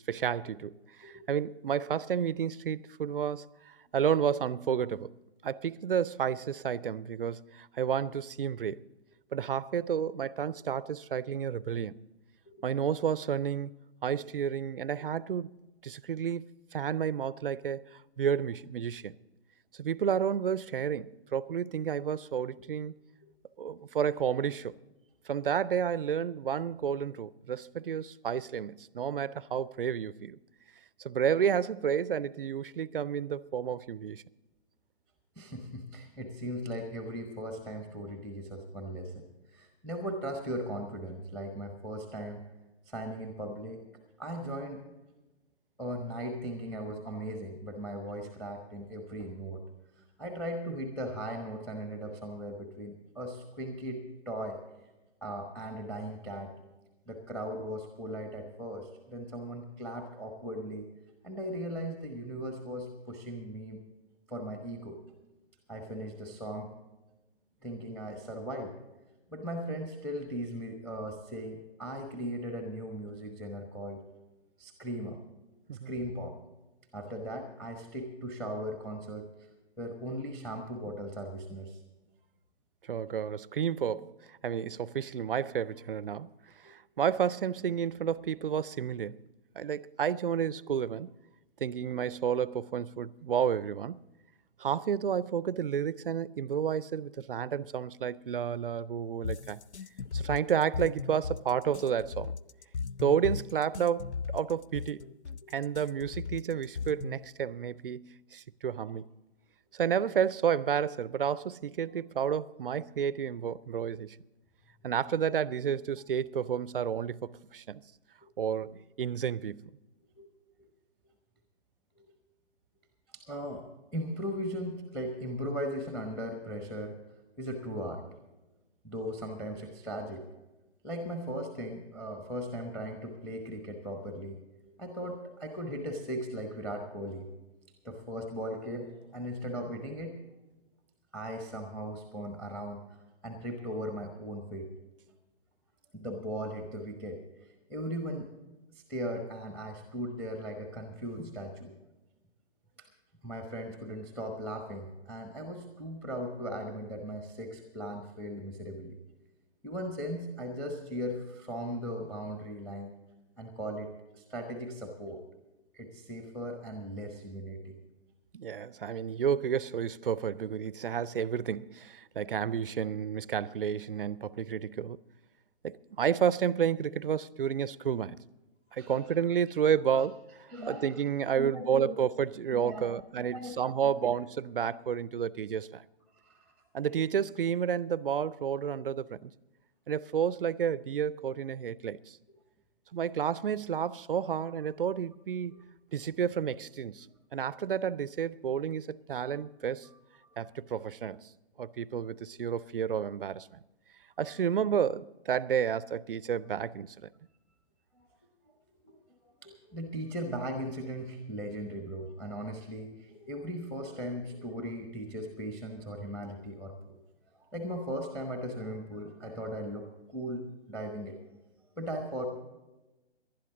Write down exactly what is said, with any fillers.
specialty too. I mean, my first time eating street food was alone was unforgettable. I picked the spices item because I want to seem brave. But halfway through, my tongue started striking a rebellion. My nose was running, eyes tearing, and I had to discreetly fan my mouth like a weird mag- magician. So people around were staring, probably thinking I was auditing uh, for a comedy show. From that day, I learned one golden rule: respect your spice limits, no matter how brave you feel. So bravery has a price, and it usually comes in the form of humiliation. It seems like every first time story teaches us one lesson. Never trust your confidence. Like my first time signing in public, I joined a night thinking I was amazing, but my voice cracked in every note. I tried to hit the high notes and ended up somewhere between a squinky toy uh, and a dying cat. The crowd was polite at first, then someone clapped awkwardly, and I realized the universe was pushing me for my ego. I finished the song thinking I survived. But my friends still tease me, uh, saying I created a new music genre called Screamer, Scream Pop. After that, I stick to shower concert where only shampoo bottles are listeners. Oh god, scream pop. I mean, it's officially my favorite genre now. My first time singing in front of people was similar. I like I joined a school event, thinking my solo performance would wow everyone. Halfway through, I forgot the lyrics and improvised with random sounds like la la woo woo like that. So trying to act like it was a part of that song. The audience clapped out out of pity, and the music teacher whispered, "Next time, maybe stick to humming." So I never felt so embarrassed, but also secretly proud of my creative improv- improvisation. And after that, I decided to stage performs are only for professions or insane people. Uh, improvisation, like improvisation under pressure, is a true art, though sometimes it's tragic. Like my first thing, uh, first time trying to play cricket properly, I thought I could hit a six like Virat Kohli. The first ball came, and instead of hitting it, I somehow spun around and tripped over my own feet. The ball hit the wicket. Everyone stared, and I stood there like a confused statue. My friends couldn't stop laughing, and I was too proud to admit that my sixth plan failed miserably. Even since I just cheer from the boundary line and call it strategic support, it's safer and less humiliating. Yes, I mean your cricket story is perfect because it has everything, like ambition, miscalculation, and public ridicule. Like my first time playing cricket was during a school match. I confidently threw a ball, uh, thinking I would bowl a perfect yorker, and it somehow bounced backward into the teacher's bag. And the teacher screamed, and the ball rolled under the bench, and it froze like a deer caught in a headlights. So my classmates laughed so hard, and I thought it'd be disappear from existence. And after that, I decided bowling is a talent best left to professionals or people with zero fear of embarrassment. I still remember that day as the teacher back incident. The teacher bag incident, legendary, bro. And honestly, every first time story teaches patience or humanity or both. Like my first time at a swimming pool, I thought I looked cool diving in. But I thought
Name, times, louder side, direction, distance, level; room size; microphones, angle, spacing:
voice 1, 0.0-5.1 5.4-8.8 9.3-12.0 12.6-13.7 14.0-19.2 19.7-22.9 23.6-24.8 25.3-30.4 31.0-34.2 75.7-75.9 82.8-86.3 86.6-89.2 89.6-91.1 91.6-94.0 94.6-99.6 100.1-102.3 103.0-105.1 105.5-109.0 109.7-114.2 114.8-117.9 118.4-118.7 119.0-119.7 168.3-175.0 175.6-178.2 178.7-185.8 186.7-189.3 189.9-192.2 192.9-197.1 197.3-199.9 200.4-201.3 201.6-203.6 204.2-207.1, right 8 dB, 55° right, 0.5 m, -31 dB
voice 2, 35.4-42.5 42.9-43.8 44.2-44.8 45.8-49.6 50.2-54.6 55.2-56.5 57.1-60.9 61.2-63.9 64.3-65.0 65.7-66.7 67.6-68.7 69.3-74.0 74.6-75.2 75.8-76.3 76.9-79.3 79.8-81.8 86.6-86.7 105.4-105.5 108.8-109.0 118.5-118.7 120.2-120.3 122.0-122.1 123.1-123.6 123.9-127.0 127.4-128.0 128.8-130.2 130.8-134.4 134.7-137.3 137.8-140.1 141.1-142.8 143.2-144.7 145.9-148.3 148.7-151.7 153.2-159.0 159.6-162.9 163.4-165.2 165.7-167.8 178.8-179.0 179.9-180.0 180.5-181.0 181.3-182.0 182.5-183.5 183.8-184.2 186.2-186.5 195.5-195.6 200.2-200.4 208.0-208.1 208.8-209.0 209.4-217.0 217.5-221.2 221.8-222.3, equal, 5° left, 0.9 m, -38 dB
sound 1, 99.2-107.3, left 5 dB, 90° left, 0.5 m, -36 dB
19.0 x 12.0 x 3.8 m
figure-of-eight pair, 135°, 33 cm